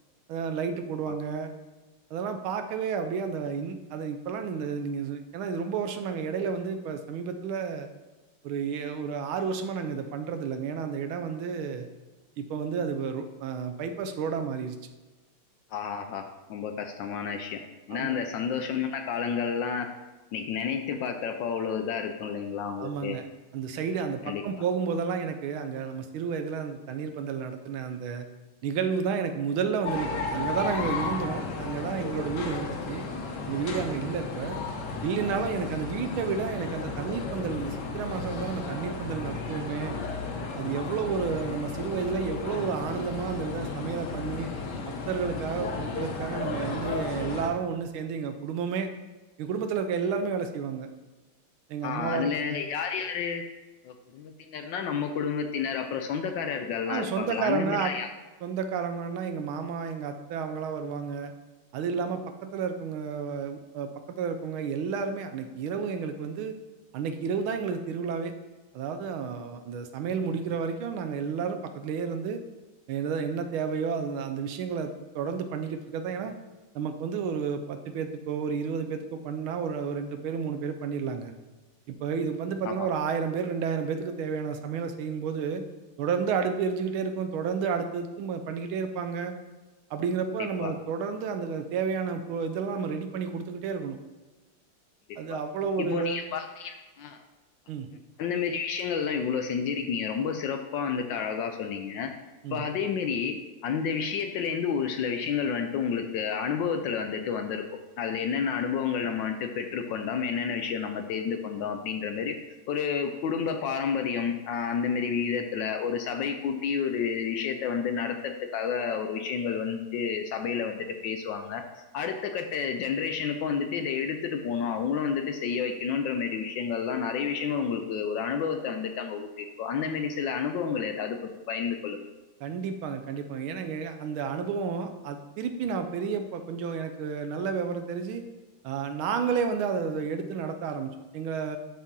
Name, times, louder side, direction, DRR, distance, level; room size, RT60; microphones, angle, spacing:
voice 1, 0.3-1.5 2.1-7.9 8.4-11.9 12.4-14.8 17.9-18.2 22.8-23.3 23.5-28.2 28.6-33.1 33.5-34.6 35.0-40.0 40.6-44.5 44.9-48.9 49.4-50.9 51.7-52.3 56.9-57.9 58.4-61.3 61.7-66.5 66.9-68.3 68.7-72.4 72.9-76.3 76.7-81.3 81.9-85.6 86.0-89.4 89.9-94.0 95.2-96.2 97.7-97.9 102.4-102.6 132.4-138.2 138.6-141.6, right 6 dB, 75° right, 8 dB, 1.4 m, -31 dB
voice 2, 15.7-17.6 17.9-19.9 20.3-23.2 24.2-24.4 51.8-53.4 53.8-58.1 82.6-82.7 90.4-90.8 95.3-95.4 95.8-97.2 98.2-102.1 102.5-103.4 103.6-107.6 108.0-112.4 112.7-132.1, left 6 dB, 75° left, 6 dB, 1.1 m, -30 dB
sound 1, 29.8-47.5, left 3 dB, 60° left, 1.4 m, -34 dB
12.0 x 4.1 x 3.7 m, 1.2 s
omnidirectional pair, 2.3 m